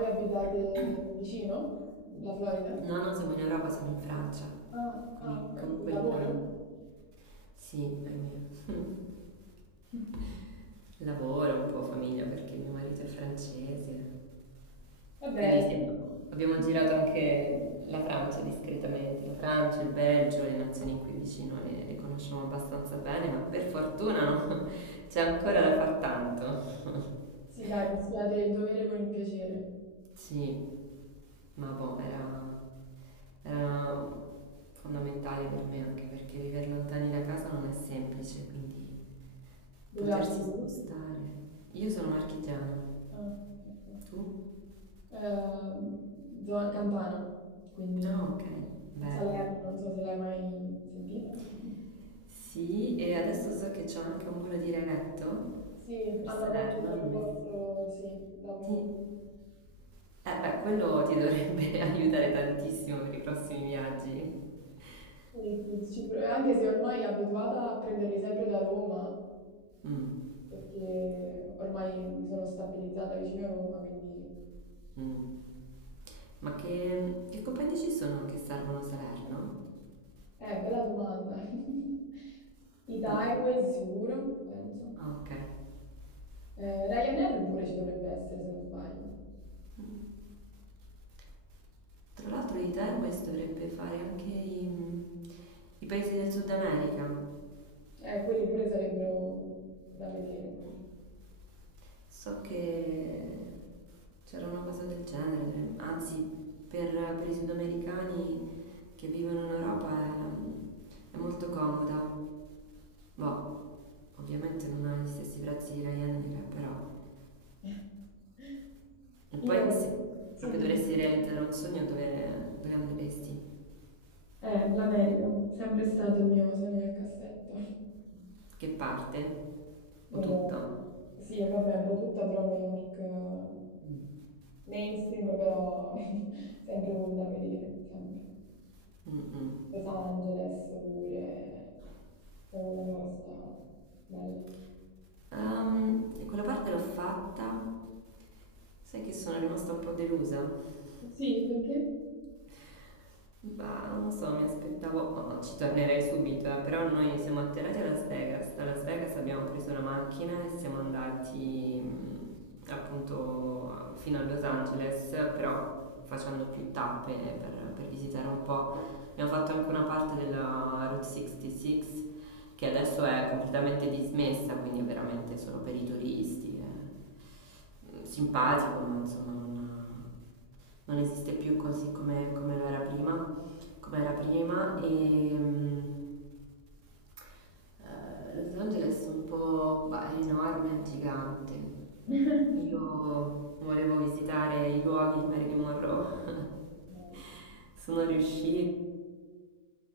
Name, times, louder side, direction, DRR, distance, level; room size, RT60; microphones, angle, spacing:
voice 1, 0.0-1.7 2.1-2.8 4.7-6.3 9.9-10.0 15.2-15.7 27.6-29.7 39.9-40.7 43.1-43.3 43.9-44.0 45.1-45.9 46.3-47.2 47.8-48.2 49.0-51.8 55.9-58.8 65.3-69.1 70.5-74.2 80.4-81.8 82.1-82.3 82.9-84.9 86.6-89.1 98.0-99.6 99.9-100.5 117.6-117.8 118.4-118.6 119.4-119.7 120.4-120.7 124.4-127.7 130.1-130.4 131.3-133.5 134.7-138.2 139.7-141.6 142.5-143.5 144.1-144.4 151.0-151.8 192.1-192.7 196.9-197.2, equal, 60° left, -7 dB, 1.0 m, -33 dB
voice 2, 2.8-4.5 5.2-6.4 7.7-8.4 8.7-8.9 10.1-10.4 11.0-14.1 15.4-16.0 16.3-27.1 27.6-27.9 30.2-30.6 31.6-32.6 33.4-34.1 34.8-38.9 40.0-41.3 41.7-42.8 44.1-44.2 48.0-48.7 48.9-49.4 52.5-55.4 56.2-57.2 58.7-58.9 60.2-64.3 64.8-65.1 69.8-70.1 75.0-75.3 76.4-79.5 83.1-83.2 85.0-85.5 89.8-90.0 92.2-95.0 95.8-97.2 100.6-100.8 102.1-103.6 104.3-106.2 106.7-108.4 109.0-110.5 111.1-112.1 113.2-113.4 114.2-116.7 119.3-119.9 120.4-123.4 128.1-128.2 128.6-129.3 130.1-130.6 133.8-134.0 139.1-139.5 145.3-147.7 148.9-150.5 152.5-152.7 153.4-154.5 154.8-162.2 162.7-165.6 166.1-171.9 172.3-176.9 177.9-180.0 180.9-183.2 183.8-185.9 187.8-191.6 192.5-193.3 193.6-196.5 197.1-197.6 197.9-198.6, right 2 dB, 75° right, 0 dB, 1.1 m, -33 dB
3.7 x 3.1 x 2.3 m, 1.5 s
omnidirectional pair, 1.9 m